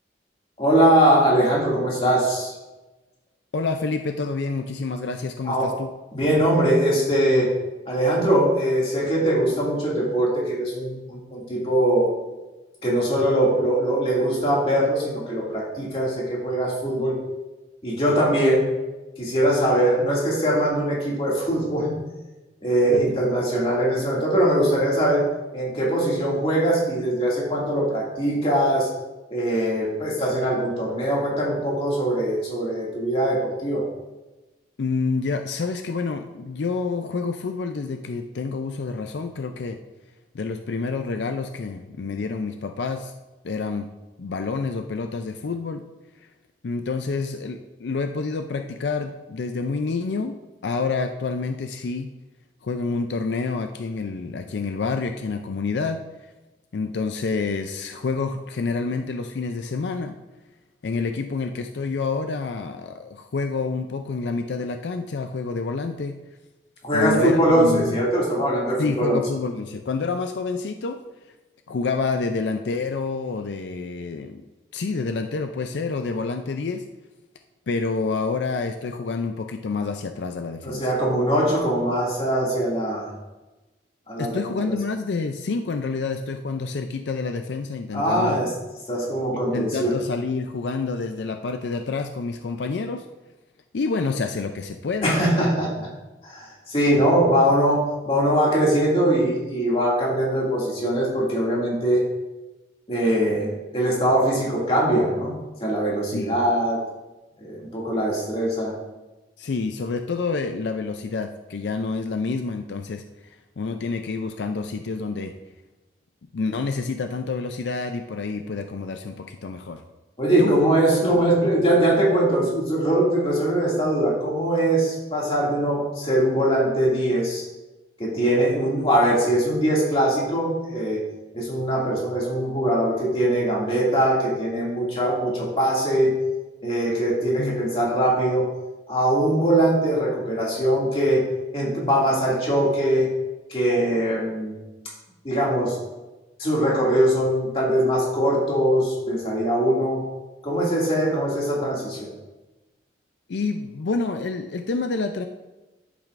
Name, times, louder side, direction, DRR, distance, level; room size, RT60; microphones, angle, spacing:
voice 1, 0.6-2.5 5.5-5.7 6.1-7.5 7.9-12.1 12.8-17.2 17.8-18.7 19.2-21.9 22.6-25.2 25.5-28.9 29.3-33.9 66.8-69.2 80.6-83.1 84.1-84.4 87.9-88.5 88.9-89.9 95.0-95.9 96.2-102.0 102.9-105.3 105.6-106.8 107.4-108.7 120.2-127.4 128.0-131.0 131.3-136.1 136.6-138.5 138.9-141.2 141.5-143.1 143.5-144.5 145.2-145.8 146.4-150.0 150.4-152.1, right 1 dB, 30° left, -4 dB, 2.3 m, -21 dB
voice 2, 3.5-5.9 34.8-39.8 40.3-43.1 43.4-43.9 44.2-45.8 46.6-50.3 50.6-52.1 52.6-56.0 56.7-60.1 60.8-66.2 66.9-68.0 68.8-71.0 71.7-74.4 74.7-76.8 77.7-80.9 84.2-88.4 89.5-93.1 93.7-95.2 96.8-97.1 106.1-106.4 109.4-113.0 113.6-115.3 116.3-119.8 120.4-120.7 121.0-121.3 121.8-121.9 137.4-137.6 153.3-155.3, left 4 dB, 85° left, 7 dB, 0.5 m, -28 dB
10.5 x 8.3 x 2.5 m, 1.1 s
head